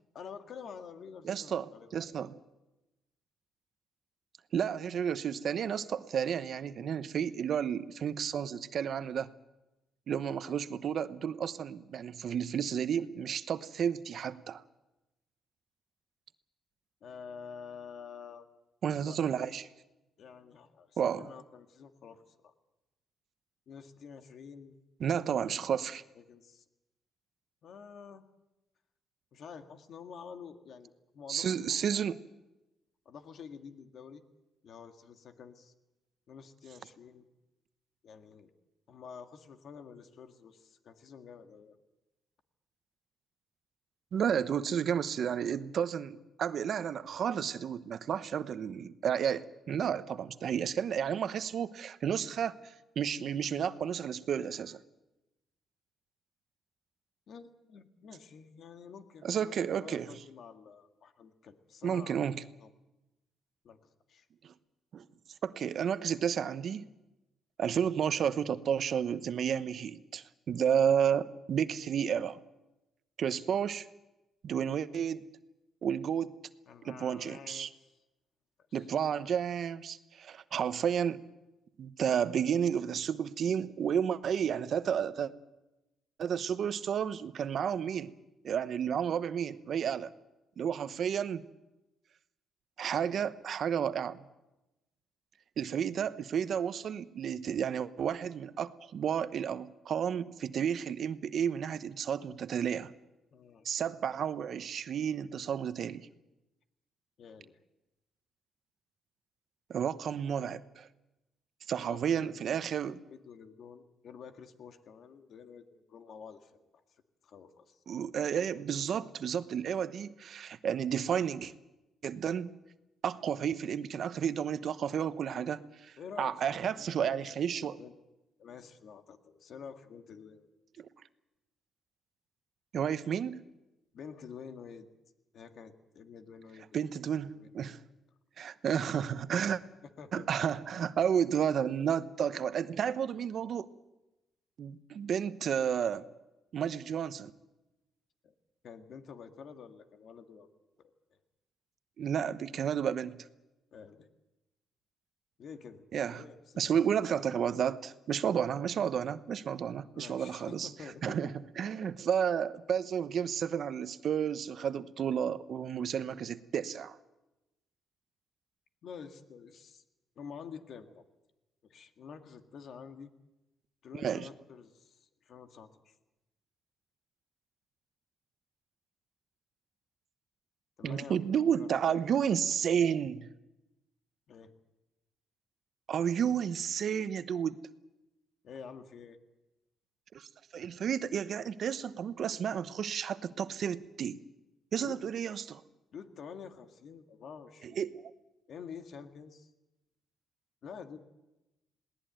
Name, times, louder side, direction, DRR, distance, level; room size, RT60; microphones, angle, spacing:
voice 1, 0.1-1.9 10.3-10.6 17.0-18.5 19.0-19.2 20.2-22.5 23.7-24.7 25.5-25.7 26.2-26.6 27.6-28.3 29.3-31.9 33.1-34.2 34.6-35.7 36.3-37.3 38.0-38.5 38.9-41.8 57.3-62.2 62.6-62.7 63.6-63.8 64.1-64.3 67.7-67.9 76.7-77.9 78.7-78.9 92.9-93.1 103.3-103.7 107.2-107.6 111.7-112.3 113.0-116.6 117.2-117.8 126.0-127.1 127.6-127.9 128.4-130.5 133.9-134.9 135.3-136.7 137.3-137.7 138.7-138.9 140.0-140.3 148.6-150.9 153.7-154.1 155.4-155.9 156.2-156.9 159.9-161.3 161.6-161.7 168.8-169.8 170.2-171.0 171.6-173.1 173.8-175.9 180.8-181.1 181.5-182.0 184.3-184.5 188.4-189.2 194.8-195.0 195.9-197.8 198.5-199.5 200.6-201.0, left 6 dB, 65° left, 7 dB, 1.9 m, -49 dB
voice 2, 1.2-1.6 1.9-2.4 4.5-9.3 10.1-14.6 18.8-19.7 21.0-21.3 25.0-26.0 31.3-32.2 44.1-52.6 53.0-54.8 59.2-60.1 61.8-62.4 64.4-64.5 64.9-65.0 65.4-66.9 67.6-72.4 73.2-73.9 74.4-75.2 75.8-76.3 76.8-77.7 78.7-81.2 81.8-85.3 86.2-88.1 88.4-90.1 90.6-91.4 92.8-94.3 95.6-102.9 103.6-106.1 109.7-110.9 111.7-113.0 117.9-121.5 122.0-122.5 123.0-127.7 130.8-130.9 132.7-133.4 136.7-137.8 138.4-139.6 140.1-143.7 144.6-146.1 146.5-147.3 152.0-153.2 155.9-156.2 156.6-160.7 161.0-167.0 174.0-174.3 180.8-183.3 185.9-187.6 190.1-190.3 190.5-194.2 194.7-195.6 197.8-198.0, right 8 dB, 60° right, 13 dB, 0.9 m, -32 dB
20.5 x 18.5 x 9.2 m, 1.0 s
cardioid pair, 90°, 0 cm